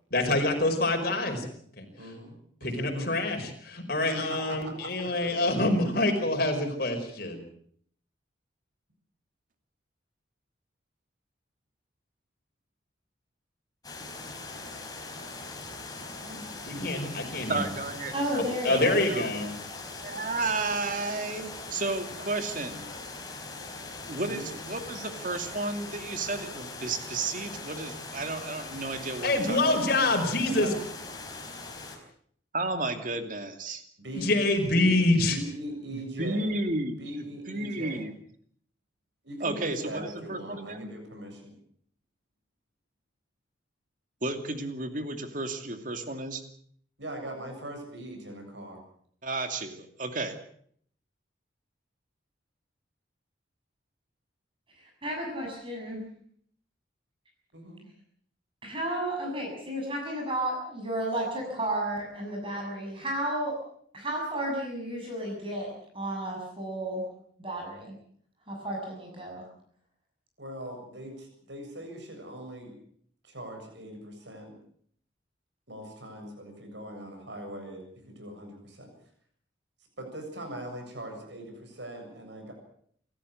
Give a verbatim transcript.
That's how you got those five guys. Okay. Picking up trash. All right. Um. Anyway, um, Michael has a question. You can't. I can't. Sorry, go ahead. Oh, there, oh, there you go. Hi. So, question. What is what was the first one that you said? This besiege? What is? I don't. I don't have no idea. What hey, blowjob, Jesus. Oh my goodness. B J Beach. B B. Okay, so what is the first one again? I give you permission. What could you repeat? What your first your first one is? Yeah, I got my first beach in a car. Got you. Okay. I have a question. How, okay, so you're talking about your electric car and the battery. How how far do you usually get on a full battery? How far can you go? Well, they they say you should only charge eighty percent most times, but if you're going on a highway, you could do one hundred percent. But this time I only charged eighty percent, and I got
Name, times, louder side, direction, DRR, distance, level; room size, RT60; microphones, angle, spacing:
voice 1, 0.1-1.5 1.8-1.9 2.6-7.5 16.7-17.7 18.6-19.5 29.2-30.7 34.1-35.4, left 2 dB, 50° left, 4 dB, 5.2 m, -26 dB
voice 2, 2.0-3.1 4.1-6.0 24.3-24.5 30.5-30.7 34.0-34.4 34.7-36.5 37.0-38.0 39.2-41.6 47.0-48.8 57.5-57.9 70.4-72.7 73.2-74.5 75.7-78.9 80.0-82.5, right 1 dB, 70° right, 3 dB, 7.4 m, -41 dB
sound 1, 13.8-32.0, left 3 dB, 20° left, 4.6 m, -41 dB
voice 3, 17.5-19.3 20.0-22.9 24.1-30.0 32.5-33.8 35.9-37.0 37.5-38.1 39.4-40.9 44.2-46.4 49.2-50.4, right 2 dB, 45° right, 7 dB, 2.6 m, -33 dB
voice 4, 18.1-18.9 54.8-56.0 58.6-63.6 63.9-67.0 67.4-68.0 68.5-69.4, right 1 dB, 30° right, 0 dB, 6.8 m, -33 dB
28.0 x 14.0 x 8.0 m, 0.62 s
head